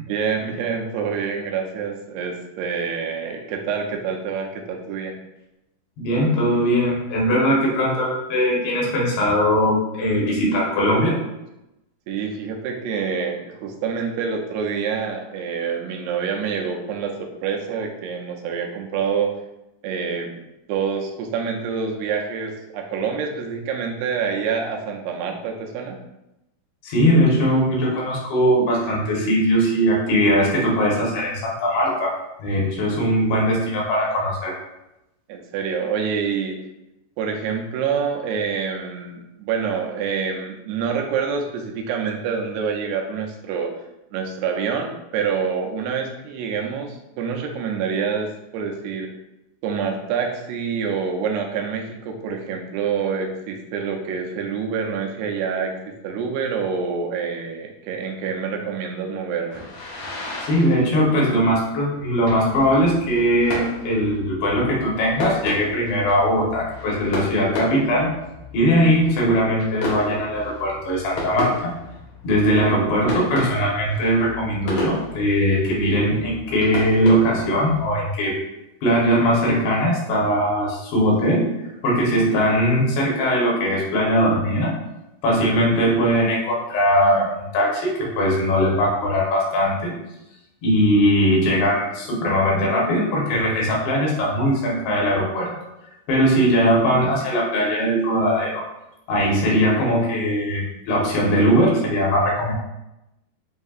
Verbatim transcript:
Bien, bien, todo bien, gracias. Este, ¿qué tal? ¿Qué tal te va? ¿Qué tal tu día? Bien, todo bien. ¿Es verdad que pronto eh, tienes pensado eh, visitar Colombia? Sí, fíjate que justamente el otro día eh, mi novia me llegó con la sorpresa de que nos había comprado eh, dos, justamente dos viajes a Colombia, específicamente ahí a, a Santa Marta, ¿te suena? Sí, de hecho yo conozco bastantes sitios y actividades que tú puedes hacer en Santa Marta. De hecho es un buen destino para conocer. En serio. Oye, y por ejemplo, em, bueno, em, no recuerdo específicamente a dónde va a llegar nuestro, nuestro avión, pero una vez que lleguemos, ¿tú nos recomendarías, por decir, tomar taxi o, bueno, acá en México, por ejemplo, existe lo que es el Uber, no sé si allá existe el Uber o eh, ¿qué- en qué me recomiendas moverme? Sí, de hecho, pues lo más, pro- lo más probable es que el vuelo que tú tengas llegue primero a Bogotá, que pues es la ciudad capital, y de ahí seguramente vayan al aeropuerto de Santa Marta. Desde el aeropuerto, personalmente recomiendo yo eh, que miren en qué locación o en qué playa más cercana está su hotel, porque si están cerca de lo que es Playa Dormida, fácilmente pueden encontrar un taxi que pues no les va a cobrar bastante y llegan supremamente rápido porque esa playa está muy cerca del aeropuerto. Pero si ya van hacia la playa del Rodadero, ahí sería como que la opción del Uber sería más recomendable.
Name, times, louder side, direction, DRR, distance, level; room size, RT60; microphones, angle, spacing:
voice 1, 0.1-5.2 12.1-19.3 19.8-20.4 20.7-26.0 35.3-36.6 37.2-43.7 44.1-49.1 49.6-59.6 85.6-85.7, right 6 dB, 90° right, 2 dB, 2.6 m, -26 dB
voice 2, 6.0-11.2 26.8-32.1 32.4-34.6 60.5-68.1 68.5-71.7 72.2-78.4 78.8-81.5 81.8-84.7 85.2-87.3 87.5-89.9 90.6-95.5 96.1-98.6 99.1-102.5, equal, 80° left, -4 dB, 3.1 m, -20 dB
sound 1, 59.5-77.9, left 1 dB, 65° left, 2.1 m, -34 dB
7.2 x 2.6 x 2.4 m, 0.92 s
omnidirectional pair, 4.4 m